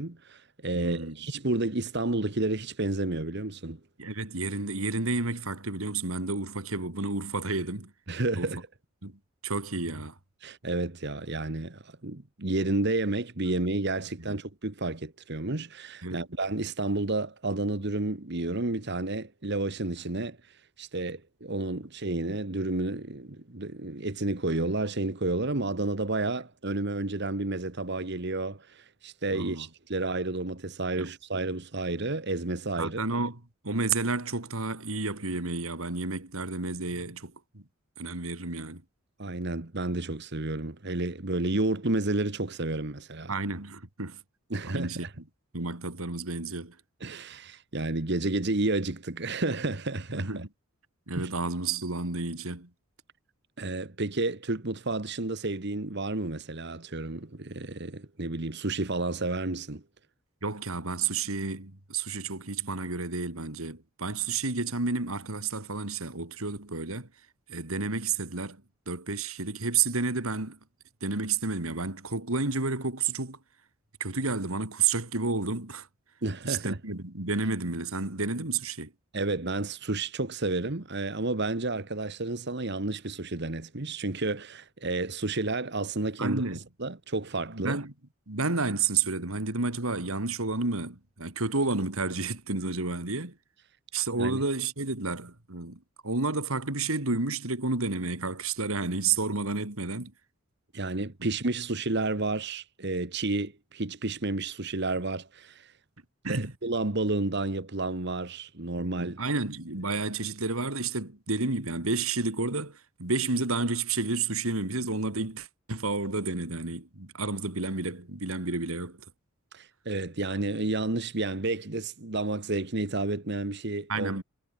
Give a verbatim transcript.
Ee, Hmm. Hiç buradaki İstanbul'dakilere hiç benzemiyor biliyor musun? Evet, yerinde yerinde yemek farklı biliyor musun? Ben de Urfa kebabını Urfa'da yedim. Urfa. Çok iyi ya. Evet ya yani yerinde yemek bir yemeği gerçekten çok büyük fark ettiriyormuş. Yani Evet. ben İstanbul'da Adana dürüm yiyorum. Bir tane lavaşın içine işte onun şeyini dürümünü etini koyuyorlar şeyini koyuyorlar ama Adana'da bayağı önüme önceden bir meze tabağı geliyor. İşte Aa. yeşillikleri ayrı, domates ayrı, Ya, şu ayrı, bu ayrı, ezmesi ayrı. zaten o o mezeler çok daha iyi yapıyor yemeği ya. Ben yemeklerde mezeye çok önem veririm yani. Aynen ben de çok seviyorum. Hele böyle yoğurtlu mezeleri çok severim mesela. Aynen. Aynı şey. Yumak tatlarımız benziyor. Yani gece gece iyi acıktık. Evet, ağzımız sulandı iyice. Ee, peki Türk mutfağı dışında sevdiğin var mı mesela atıyorum ee, ne bileyim sushi falan sever misin? Yok ya, ben sushi sushi çok hiç bana göre değil bence. Ben sushi'yi geçen benim arkadaşlar falan işte oturuyorduk böyle. E, denemek istediler. Dört beş kişiydik. Hepsi denedi, ben denemek istemedim ya. Ben koklayınca böyle kokusu çok kötü geldi bana. Kusacak gibi oldum. Hiç denemedim, denemedim bile. Sen denedin mi sushi? Evet ben sushi çok severim. Ee, ama bence arkadaşların sana yanlış bir sushi denetmiş. Çünkü ee, sushiler aslında kendi Anne. arasında çok farklı. Ben ben de aynısını söyledim. Hani dedim acaba yanlış olanı mı, yani kötü olanı mı tercih ettiniz acaba diye. İşte orada Yani da şey dediler. e, Onlar da farklı bir şey duymuş. Direkt onu denemeye kalkıştılar yani, hiç sormadan etmeden. yani pişmiş sushiler var, ee, çiğ hiç pişmemiş sushiler var. Ee, Ulan balığından yapılan var, normal. Aynen, bayağı çeşitleri vardı. İşte dediğim gibi yani beş kişilik orada. Beşimize daha önce hiçbir şekilde sushi yememişiz. Onlar da ilk defa orada denedi. Hani aramızda bilen bile bilen biri bile yoktu. Evet yani yanlış bir yani belki de damak zevkine hitap etmeyen bir şey Aynen.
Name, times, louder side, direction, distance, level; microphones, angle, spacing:
voice 1, 0.0-3.8 8.1-8.7 10.4-33.1 39.2-43.4 44.5-45.1 47.0-50.4 51.2-51.3 53.6-59.8 76.2-76.8 79.1-86.4 86.8-87.8 94.2-94.4 100.7-105.7 106.3-109.2 119.5-124.2, right 2 dB, 55° right, 1.6 m, -31 dB
voice 2, 0.7-1.2 4.0-7.9 8.4-8.5 9.0-10.2 14.2-14.4 16.0-16.3 29.3-29.7 31.0-31.1 32.8-37.6 38.0-38.8 43.3-44.2 44.7-45.1 45.5-46.8 50.1-50.5 51.1-52.7 60.4-67.1 67.5-70.6 71.0-73.4 74.0-75.9 76.4-78.9 86.2-86.6 87.5-87.9 88.3-93.4 93.9-100.1 101.2-101.3 106.2-106.5 108.8-119.0 123.9-124.2, right 3 dB, 85° right, 3.1 m, -31 dB
head